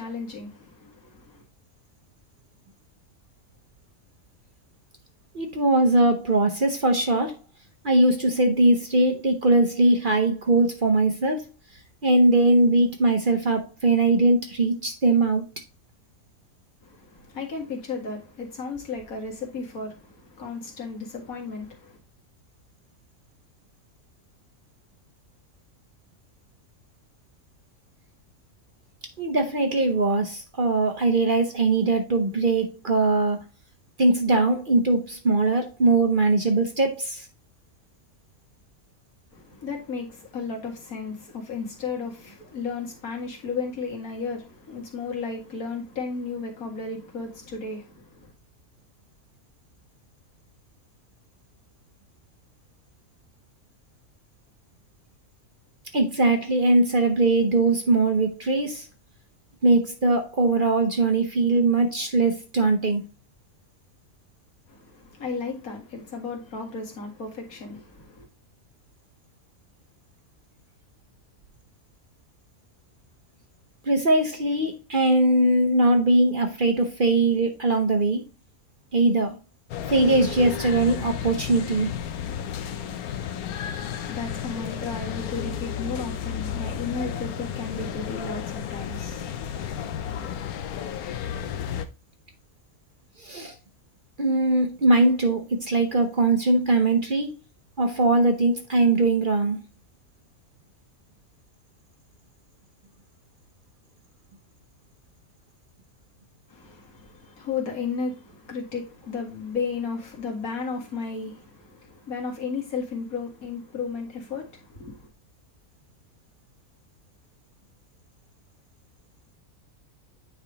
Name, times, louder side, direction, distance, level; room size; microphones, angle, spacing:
voice 1, 0.0-1.4 16.8-22.0 39.3-48.3 64.7-68.3 83.7-89.7 106.5-115.1, left 4 dB, 75° left, 2.3 m, -34 dB
voice 2, 5.3-7.3 7.8-11.4 12.0-15.4 29.2-33.4 34.0-37.3 55.9-58.8 59.6-63.0 73.9-78.2 78.9-79.3 79.9-81.9 93.2-93.5 94.2-97.3 97.8-99.6, right 2 dB, 40° right, 0.9 m, -21 dB
sound 1, 79.7-91.8, left 9 dB, 90° left, 1.2 m, -33 dB
9.4 x 3.5 x 3.9 m
omnidirectional pair, 1.5 m